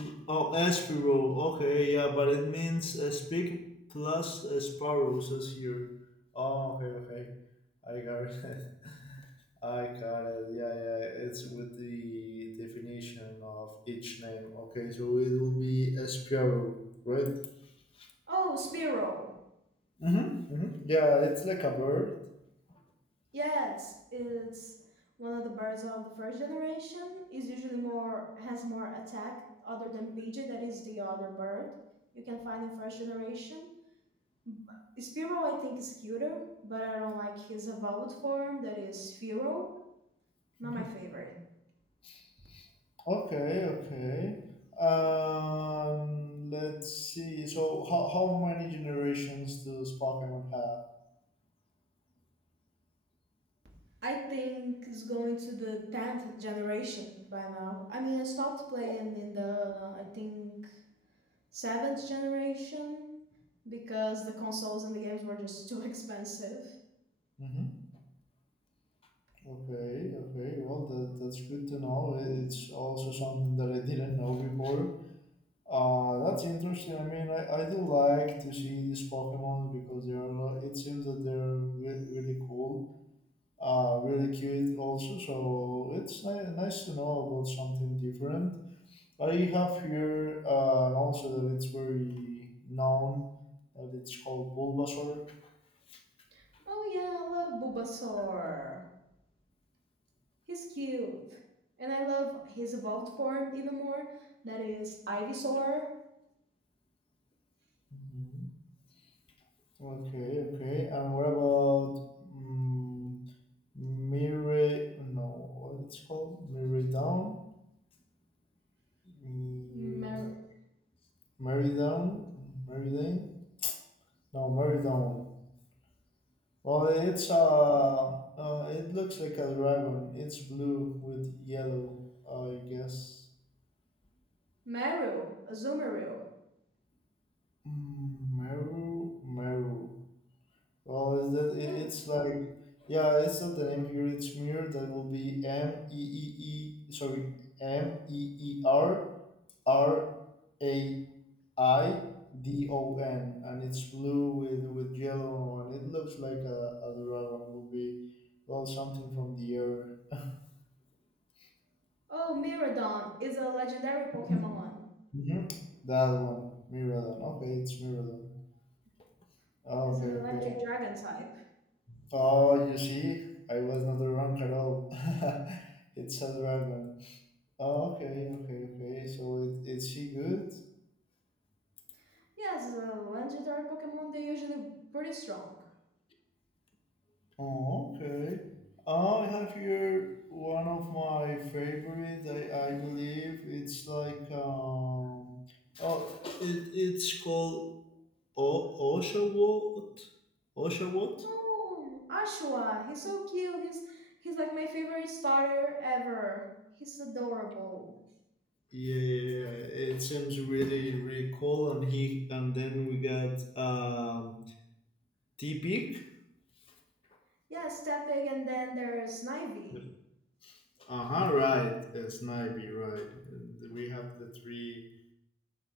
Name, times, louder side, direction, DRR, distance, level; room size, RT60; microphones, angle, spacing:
voice 1, 0.0-3.6 3.9-5.9 6.3-7.3 7.8-9.3 9.6-16.7 17.0-17.3 20.0-22.1 40.6-40.9 42.0-42.2 42.5-42.7 43.1-44.4 44.7-50.8 58.8-58.9 67.4-67.7 69.4-74.9 75.7-82.8 83.6-88.5 88.9-93.2 93.7-95.2 107.9-108.5 109.8-113.2 113.7-117.4 119.1-120.1 121.4-123.3 123.6-123.7 124.3-125.2 126.6-131.9 132.2-133.2 137.6-139.9 140.9-142.4 142.8-147.3 147.6-149.0 149.7-150.1 150.6-150.9 151.6-152.0 152.3-158.0 158.5-160.3 164.3-164.4 165.1-165.6 165.8-168.3 169.6-170.6 171.9-175.7 176.0-177.2 177.6-180.4 187.4-188.4 188.9-195.3 195.8-197.6 198.4-200.1 200.6-201.1 208.7-214.3 215.4-216.0 219.7-219.8 220.4-220.5 220.8-224.8, left 1 dB, 30° left, 4 dB, 1.1 m, -32 dB
voice 2, 18.3-19.4 23.3-24.7 25.2-31.7 32.1-33.7 34.5-39.7 40.6-41.4 54.0-60.8 61.5-63.1 63.6-66.8 71.7-71.9 96.3-98.9 100.5-101.4 101.8-106.0 119.7-120.4 134.7-136.3 141.6-141.9 162.1-164.8 169.8-171.4 182.4-185.6 201.2-207.9 217.5-219.8, right 1 dB, 75° right, 0 dB, 2.5 m, -36 dB
10.0 x 7.8 x 4.7 m, 0.82 s
head